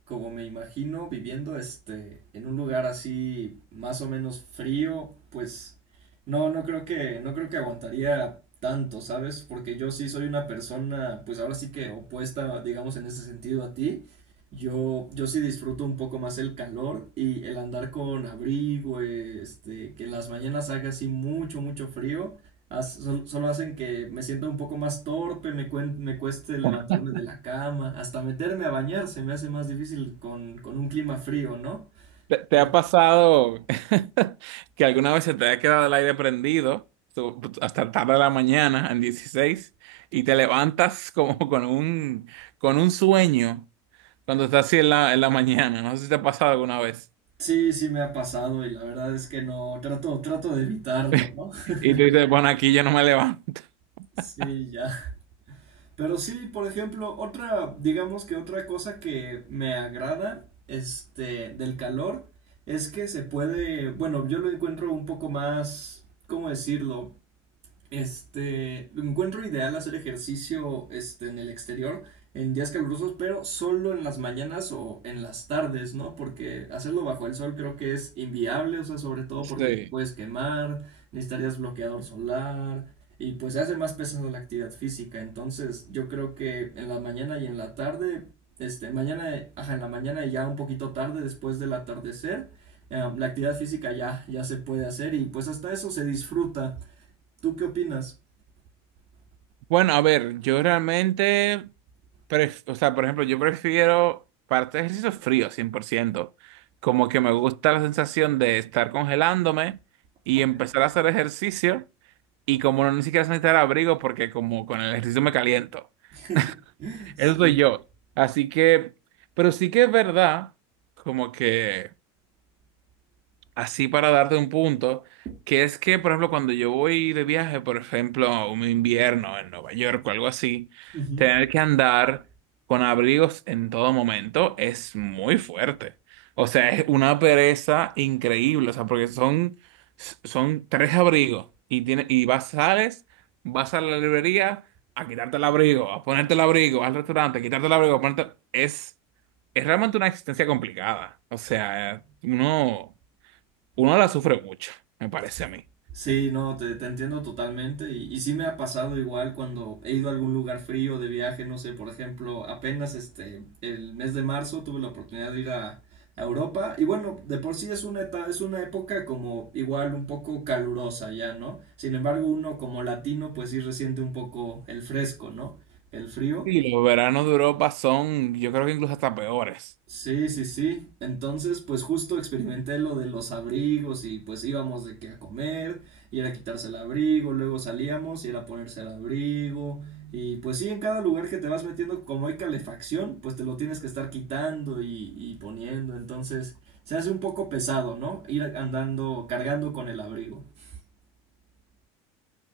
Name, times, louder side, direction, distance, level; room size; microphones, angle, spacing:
voice 1, 0.1-5.7 6.3-8.4 8.6-14.2 14.5-22.4 22.7-32.2 32.5-32.7 47.4-52.0 54.1-55.1 55.5-60.4 60.7-62.3 62.7-66.0 66.3-67.1 67.9-82.9 83.2-88.3 88.6-96.9 97.4-98.1 116.1-116.5 116.8-117.6 125.3-125.4 130.9-131.3 155.9-175.5 175.9-176.5 179.9-196.5 196.9-200.8, right 6 dB, 50° right, 2.3 m, -30 dB
voice 2, 26.6-27.2 32.3-36.8 37.2-43.6 44.3-47.0 51.1-51.3 51.8-53.6 54.2-54.5 79.6-79.9 99.7-101.7 102.3-104.2 104.5-106.3 106.8-109.8 110.3-111.8 112.5-115.8 116.3-116.5 117.2-117.8 118.2-118.9 119.4-120.5 121.1-121.9 123.6-125.0 125.5-132.2 132.7-135.9 136.4-139.6 140.0-141.4 141.7-143.0 143.4-144.6 145.0-148.9 149.6-152.9 153.8-155.6 176.5-179.7, right 19 dB, 80° right, 0.4 m, -22 dB
6.3 x 4.4 x 6.1 m
supercardioid pair, 110°, 14 cm